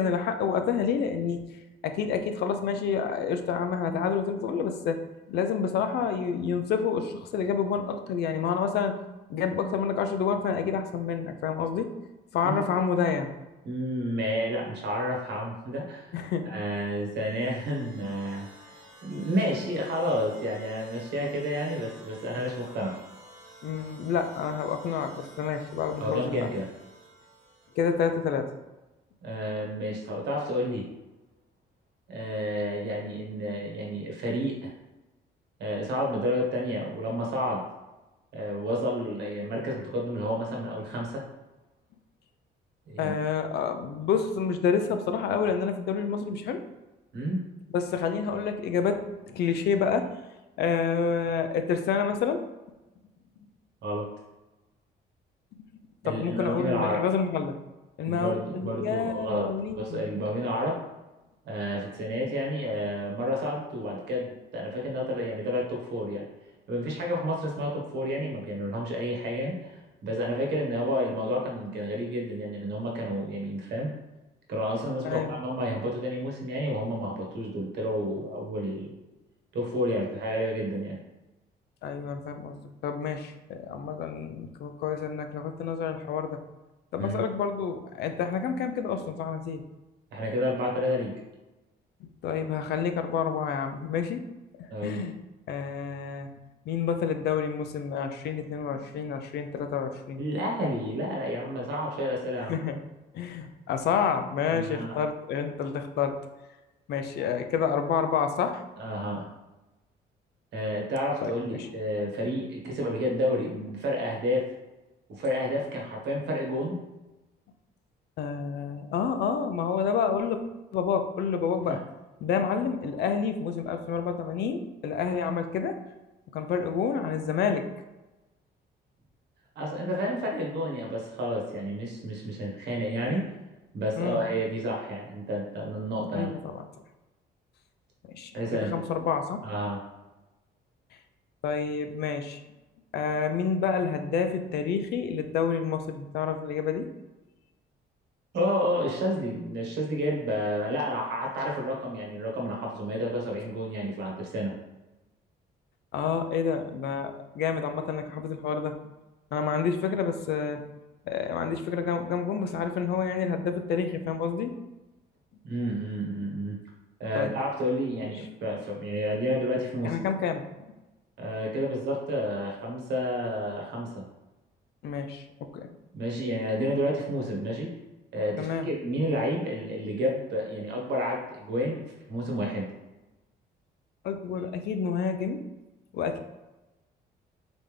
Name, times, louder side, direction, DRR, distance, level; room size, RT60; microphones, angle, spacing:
voice 1, 0.0-1.4 1.8-5.0 5.3-9.0 9.3-11.9 12.3-13.3 16.1-16.5 23.6-26.5 27.8-28.5 43.0-46.6 47.7-50.1 50.6-52.4 56.0-57.6 58.0-60.0 75.0-75.4 81.8-86.4 86.9-89.6 92.2-94.2 94.8-95.2 95.5-96.3 96.7-100.2 102.5-102.8 103.1-106.2 106.9-108.6 111.2-111.3 118.2-120.4 120.7-121.8 122.2-125.8 126.3-127.7 134.0-134.2 136.1-136.6 138.1-139.4 141.4-142.4 142.9-146.8 155.9-158.8 159.3-160.6 161.1-164.5 167.1-167.3 169.8-170.4 174.8-175.7 178.4-178.7 184.0-185.4 185.9-186.2, left 6 dB, 70° left, 7 dB, 0.5 m, -29 dB
voice 2, 13.6-16.1 16.4-22.9 26.0-26.6 29.2-30.8 32.1-34.7 35.6-37.6 38.3-41.2 42.9-43.1 47.1-47.4 53.8-54.1 56.0-57.0 58.1-60.8 61.4-66.3 66.7-73.9 74.5-78.9 79.5-81.0 87.0-87.2 90.1-91.1 94.7-95.0 100.2-102.6 104.5-105.0 108.8-109.2 110.5-114.4 115.1-116.8 121.7-121.8 129.5-133.2 133.7-136.3 138.3-138.9 139.4-139.8 148.3-154.5 165.4-166.6 167.0-170.0 171.2-174.0 175.9-177.7 178.1-182.7, equal, 75° right, -1 dB, 1.3 m, -30 dB
sound 1, 17.0-28.2, right 1 dB, 50° right, 1.5 m, -52 dB
4.0 x 3.4 x 3.3 m, 1.0 s
cardioid pair, 150°, 18 cm